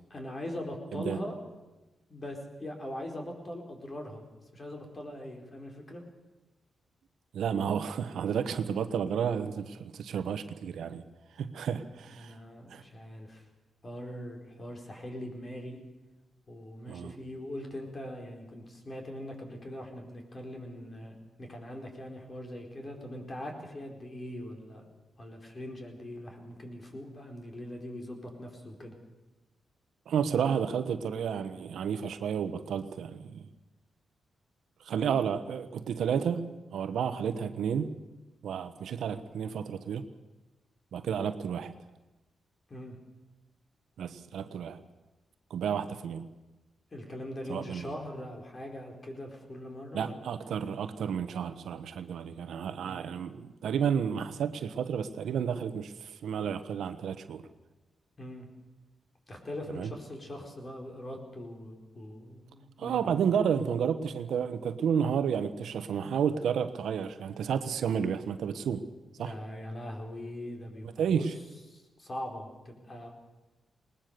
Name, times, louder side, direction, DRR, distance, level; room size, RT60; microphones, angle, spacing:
voice 1, 0.1-1.4 2.1-4.2 4.5-6.0 12.1-13.4 13.8-15.8 16.5-24.9 25.2-28.9 37.0-37.1 42.7-43.0 46.9-50.2 52.8-53.1 58.2-58.5 59.3-63.1 69.2-70.9 71.1-71.3 71.7-73.1, left 1 dB, 35° left, 2 dB, 4.7 m, -41 dB
voice 2, 7.3-11.0 11.4-12.3 12.7-12.8 16.9-17.1 30.1-33.5 34.8-37.9 38.4-40.0 40.9-41.7 44.0-44.8 45.5-46.3 47.5-47.9 49.9-57.4 59.7-59.9 62.8-68.8 69.2-69.4 70.8-71.3, right 7 dB, 85° right, 11 dB, 1.1 m, -31 dB
20.0 x 19.5 x 6.8 m, 1.1 s
cardioid pair, 90°, 0 cm